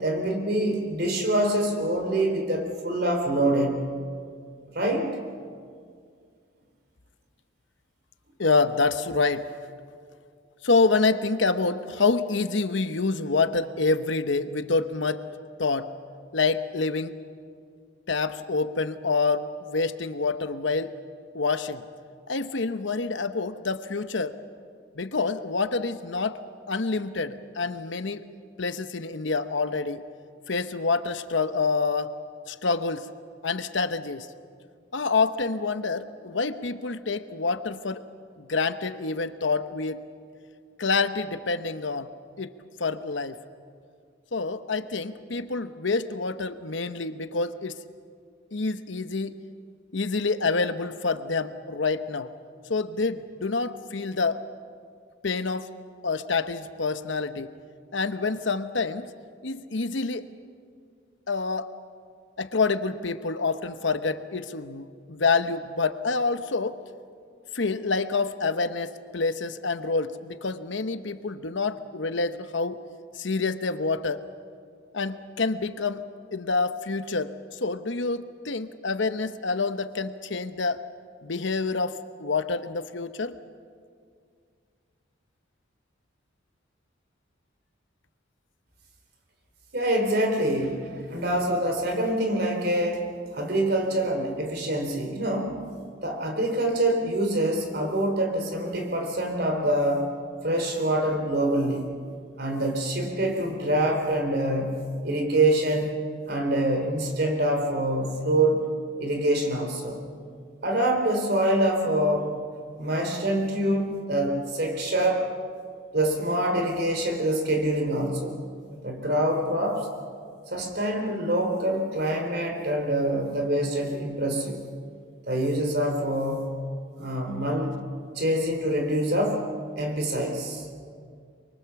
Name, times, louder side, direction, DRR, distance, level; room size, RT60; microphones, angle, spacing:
voice 1, 0.0-3.9 4.7-5.1 89.7-95.5 96.0-100.0 100.4-101.9 102.4-105.9 106.3-108.6 109.0-110.0 110.6-112.3 112.8-115.2 115.9-118.4 118.8-119.9 120.5-124.6 125.3-126.6 127.0-127.8 128.2-129.4 129.8-130.7, right 1 dB, 55° right, 4 dB, 3.6 m, -25 dB
voice 2, 8.4-9.5 10.6-15.2 15.6-15.9 16.3-17.1 18.1-20.9 21.3-21.8 22.3-24.4 25.0-26.4 26.7-28.2 28.6-30.0 30.5-32.1 32.5-33.1 33.4-34.3 34.9-38.0 38.4-40.0 40.8-42.1 42.4-42.5 42.8-43.4 44.3-47.8 48.5-49.3 49.9-52.3 52.7-54.4 55.2-55.7 56.0-57.5 57.9-59.1 59.4-60.3 61.3-61.7 62.4-66.8 67.5-72.8 73.2-74.2 74.9-76.0 76.3-80.8 81.2-83.4, left 4 dB, 65° left, 11 dB, 0.9 m, -27 dB
24.0 x 23.5 x 7.0 m, 2.2 s
head